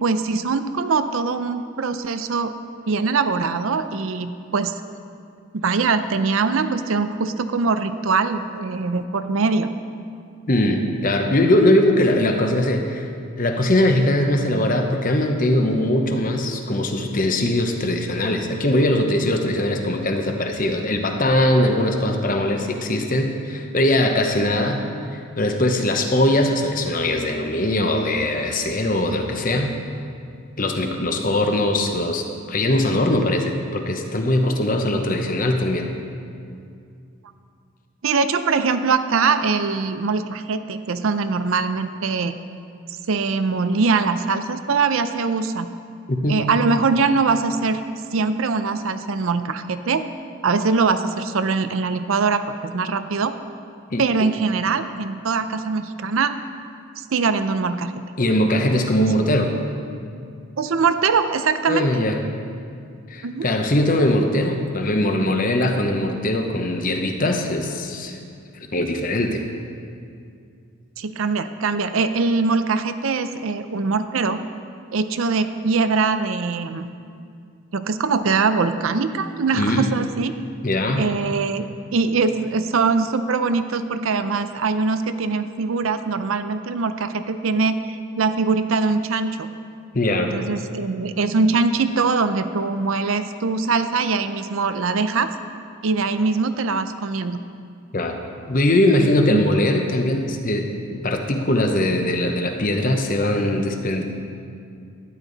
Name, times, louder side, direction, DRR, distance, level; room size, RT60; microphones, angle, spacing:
voice 1, 0.0-2.5 2.9-4.8 5.5-9.7 38.0-42.4 43.1-45.7 46.3-47.8 48.1-50.0 50.4-53.3 54.0-56.3 57.0-57.9 60.6-61.9 63.2-63.5 71.0-74.4 74.9-76.9 77.7-80.3 81.0-81.7 81.9-89.5 90.1-95.3 95.8-97.4 99.3-99.4, right 4 dB, 70° right, 10 dB, 0.5 m, -22 dB
voice 2, 10.5-13.1 13.4-24.8 25.1-29.8 30.6-35.9 46.1-46.4 53.9-54.0 58.2-59.5 61.7-62.2 63.1-68.2 68.7-69.4 79.5-79.9 80.6-81.1 89.9-90.3 97.9-98.2 98.5-104.0, left 1 dB, 40° left, 4 dB, 0.9 m, -21 dB
13.0 x 10.0 x 4.0 m, 2.4 s
head